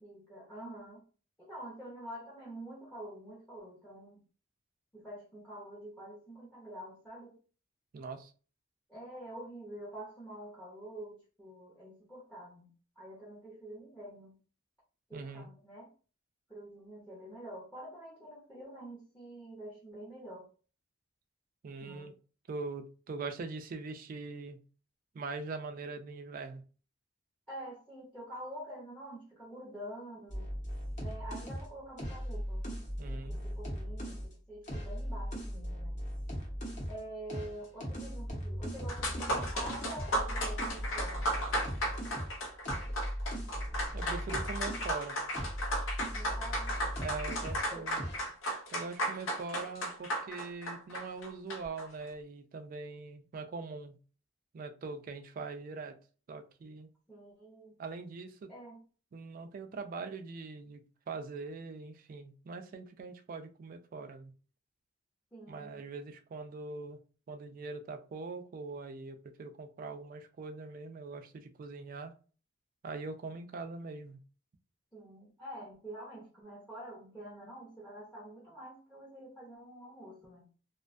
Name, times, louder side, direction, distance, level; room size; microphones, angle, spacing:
voice 1, 0.0-1.0 1.4-4.2 4.9-7.4 8.9-12.7 13.0-14.4 15.1-15.9 16.5-20.5 21.8-22.1 25.5-25.6 27.5-30.5 31.0-32.7 33.1-36.0 36.9-41.3 46.1-46.7 47.5-47.9 57.1-57.8 58.5-58.8 65.3-65.8 74.9-80.4, right 1 dB, 5° left, 0.6 m, -47 dB
voice 2, 7.9-8.3 15.1-15.5 21.6-22.1 22.5-24.6 25.1-26.6 33.0-33.4 43.9-45.2 47.0-48.0 48.7-53.9 54.5-56.0 56.3-56.9 57.8-58.5 59.1-64.3 65.5-67.0 67.3-72.1 72.8-74.2, right 4 dB, 45° right, 0.3 m, -42 dB
sound 1, 30.3-34.3 34.6-37.0 37.3-45.0 45.3-47.7 48.0-48.3, equal, 40° left, 0.8 m, -38 dB
sound 2, 38.6-38.7 38.9-51.9, equal, 85° left, 0.6 m, -35 dB
2.4 x 2.2 x 2.4 m
head